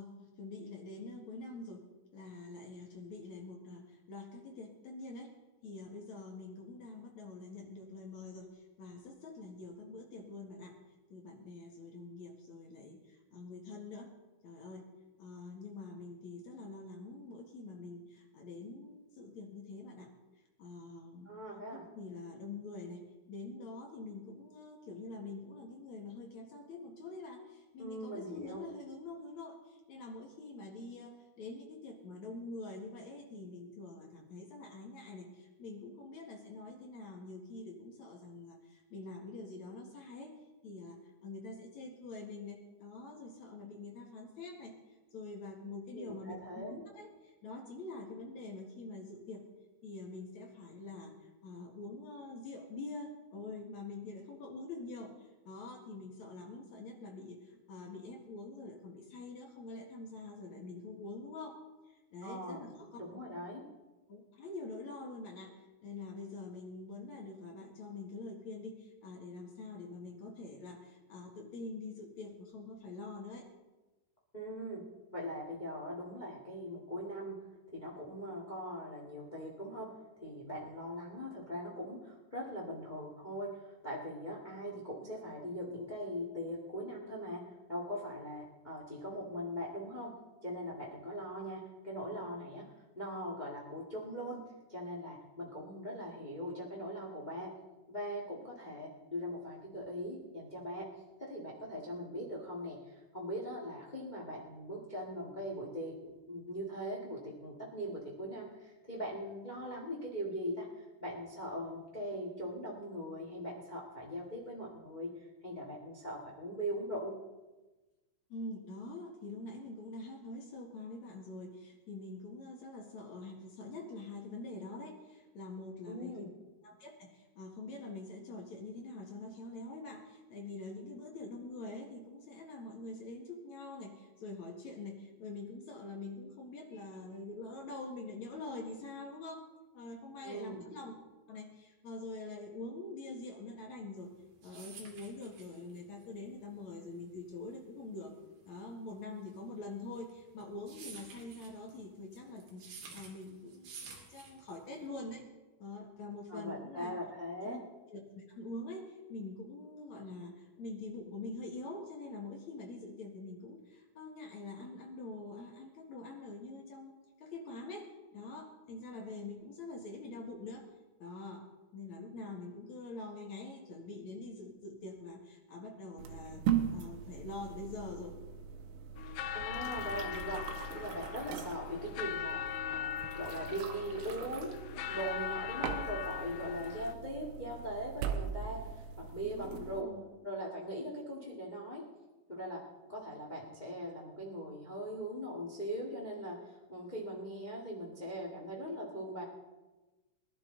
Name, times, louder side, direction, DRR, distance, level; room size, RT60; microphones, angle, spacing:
voice 1, 0.0-1.8 2.1-5.3 5.6-10.8 11.1-14.1 14.4-14.9 15.2-20.1 20.6-21.3 21.7-40.4 40.6-44.7 45.1-49.4 49.8-51.1 51.4-57.4 57.7-61.6 61.9-63.0 64.1-73.5 118.3-126.3 126.6-144.1 144.4-148.1 148.5-155.2 155.6-157.0 157.4-157.6 157.9-166.9 167.2-170.7 171.0-171.5 171.7-176.4 176.7-178.1 189.3-190.0, left 3 dB, 50° left, 0 dB, 2.5 m, -45 dB
voice 2, 21.2-21.8 27.8-28.6 45.9-46.7 62.2-62.7 63.0-63.6 74.3-74.8 75.1-77.4 77.7-79.9 80.2-87.4 87.7-90.1 90.4-92.7 92.9-94.4 94.7-97.5 97.9-100.9 101.2-102.8 103.1-110.7 111.0-115.1 115.4-117.1 125.9-126.3 140.2-140.6 156.3-157.6 179.3-182.4 182.7-189.9 190.2-191.8 192.3-192.6 192.9-199.2, equal, 30° left, -2 dB, 0.8 m, -41 dB
sound 1, 144.1-154.9, right 5 dB, 65° right, 4.2 m, -52 dB
sound 2, 176.0-189.8, right 8 dB, 85° right, 3.2 m, -40 dB
sound 3, 179.0-186.9, left 11 dB, 85° left, 2.1 m, -40 dB
22.5 x 11.5 x 4.0 m, 1.1 s
omnidirectional pair, 5.0 m